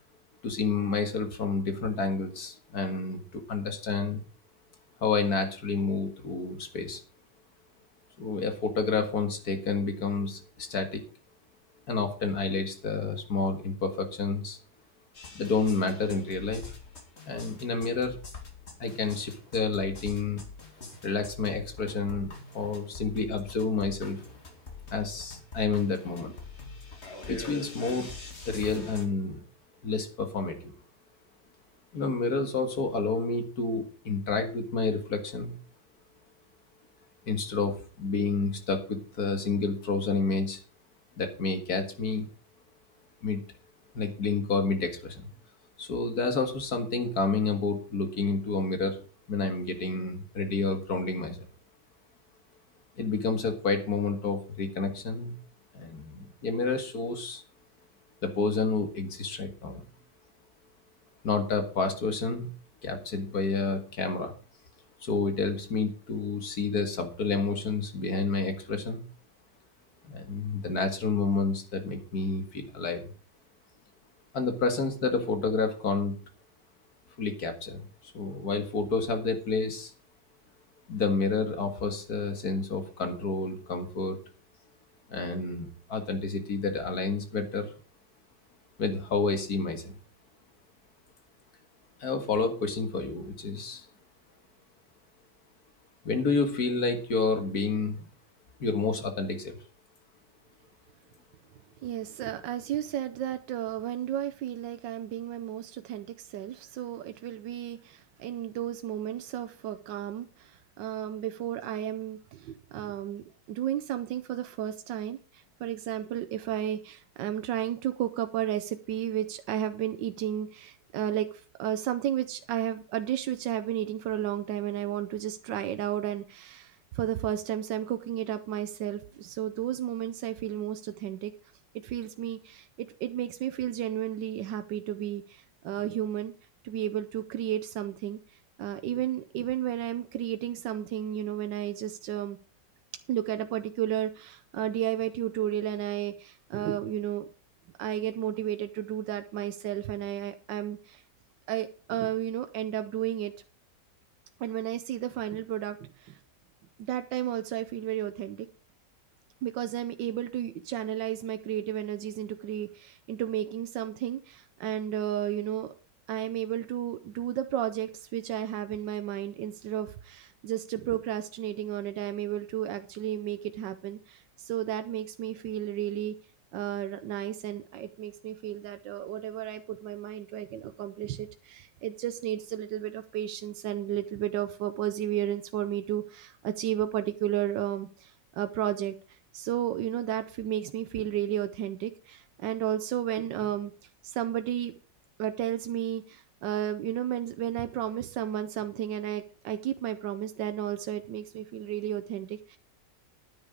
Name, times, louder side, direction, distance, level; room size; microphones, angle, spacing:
voice 1, 0.4-4.2 5.0-7.0 8.2-11.0 11.9-14.6 15.3-16.7 17.3-18.2 18.8-20.4 21.0-24.2 24.9-26.3 27.3-28.1 28.5-29.4 29.8-30.7 31.9-35.5 37.3-40.6 41.2-42.3 43.2-43.4 43.9-45.3 45.8-49.0 49.3-51.5 53.0-55.3 55.7-57.4 58.2-59.8 61.2-62.5 62.8-64.3 65.0-69.0 70.0-73.1 74.3-76.2 77.2-79.9 80.9-84.2 85.1-87.8 88.8-89.9 92.0-93.9 96.0-98.1 98.6-99.6, left 4 dB, 60° left, 2.3 m, -29 dB
sound 1, 15.1-29.0, left 3 dB, 40° left, 2.4 m, -44 dB
voice 2, 101.8-131.3 131.7-136.3 136.6-142.4 143.1-147.2 147.8-151.0 151.5-153.3 154.4-156.2 156.9-158.5 159.4-165.7 166.1-176.1 176.5-194.7 195.2-202.6, right 11 dB, 90° right, 1.4 m, -33 dB
9.8 x 9.7 x 5.0 m
omnidirectional pair, 1.9 m